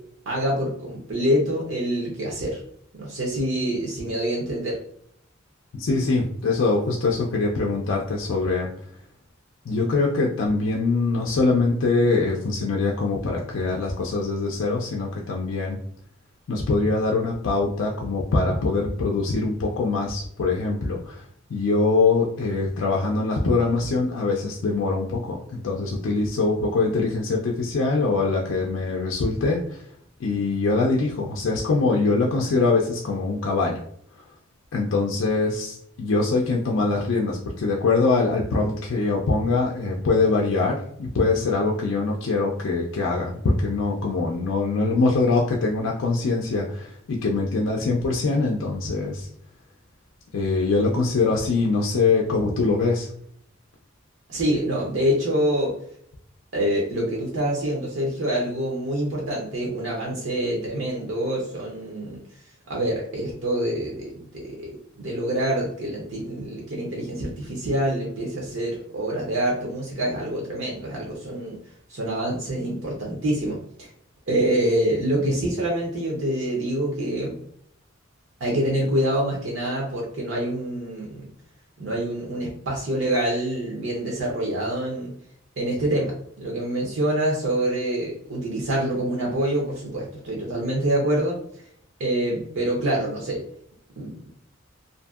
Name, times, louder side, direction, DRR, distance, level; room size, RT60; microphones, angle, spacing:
voice 1, 0.3-2.6 3.0-4.8 54.3-55.7 56.5-62.2 62.7-64.7 65.0-71.6 71.9-73.9 74.3-77.3 78.4-81.2 81.8-85.1 85.6-91.4 92.0-93.4 94.0-94.1, right 1 dB, 75° right, -2 dB, 0.6 m, -26 dB
voice 2, 5.7-8.7 9.7-15.8 16.5-21.2 21.5-29.8 30.2-33.8 34.7-49.3 50.3-53.1, left 3 dB, 80° left, -1 dB, 0.4 m, -23 dB
2.6 x 2.6 x 2.3 m, 0.67 s
head